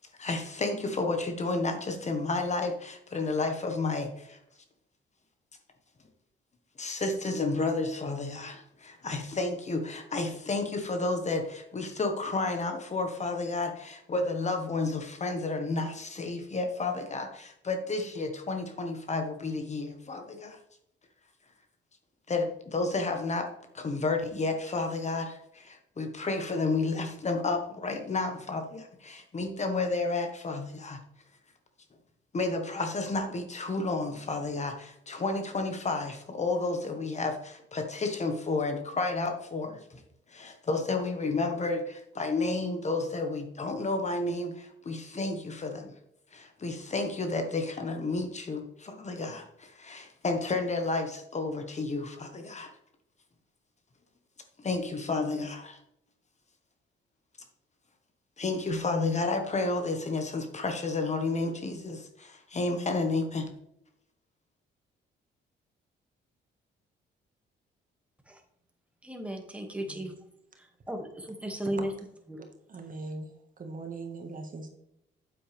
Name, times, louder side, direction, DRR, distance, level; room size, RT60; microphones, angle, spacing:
voice 1, 0.2-4.4 6.8-20.6 22.3-23.5 23.7-31.0 32.3-40.0 40.3-45.9 46.3-52.7 54.6-55.8 58.4-63.5, left 3 dB, 35° left, 5 dB, 1.3 m, -31 dB
voice 2, 69.0-70.1 70.9-71.9 72.3-72.4, right 1 dB, 5° right, 3 dB, 2.0 m, -35 dB
voice 3, 72.4-74.7, right 3 dB, 45° right, 4 dB, 1.7 m, -41 dB
8.9 x 7.7 x 3.4 m, 0.79 s
cardioid pair, 90°, 20 cm